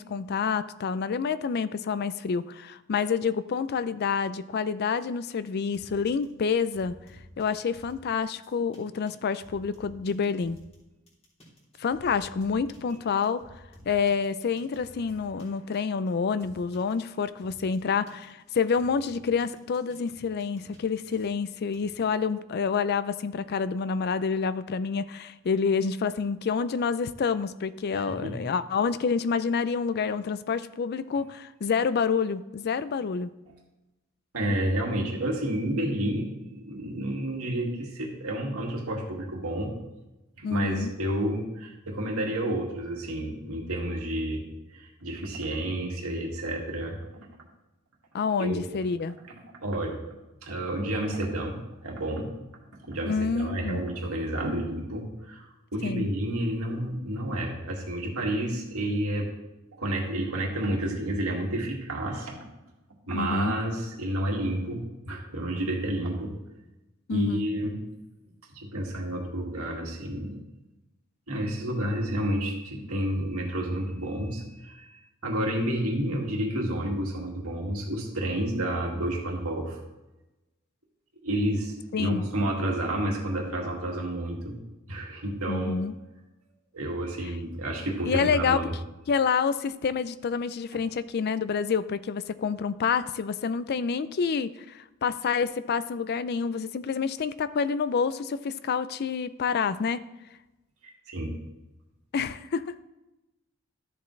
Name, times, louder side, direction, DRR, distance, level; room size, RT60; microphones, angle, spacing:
voice 1, 0.0-6.9 7.4-10.6 11.8-13.4 13.9-33.3 40.4-40.9 48.1-49.2 53.1-53.8 55.8-56.1 63.1-63.5 67.1-67.5 81.9-82.2 85.5-85.9 87.2-87.3 88.0-88.6 89.1-100.1 102.1-102.8, left 5 dB, 50° left, 15 dB, 0.4 m, -28 dB
sound 1, 5.7-6.2 6.7-7.4 7.7-7.9 8.4-8.8 9.1-9.2 9.4-10.7 11.1-17.8 18.1-18.2 18.6-20.8 21.1-21.3 21.7-21.9, equal, 30° left, 3.2 m, -52 dB
voice 2, 27.9-28.3 34.3-39.7 40.4-44.4 44.7-47.0 48.4-48.6 49.6-50.0 50.4-51.6 51.8-52.3 52.9-55.5 55.7-59.3 59.7-62.3 63.1-66.3 67.1-67.8 68.5-70.4 71.3-79.8 81.2-84.6 84.9-85.8 86.7-88.7 101.1-101.3, right 1 dB, 85° right, -1 dB, 2.1 m, -30 dB
13.0 x 7.3 x 3.2 m, 1.0 s
head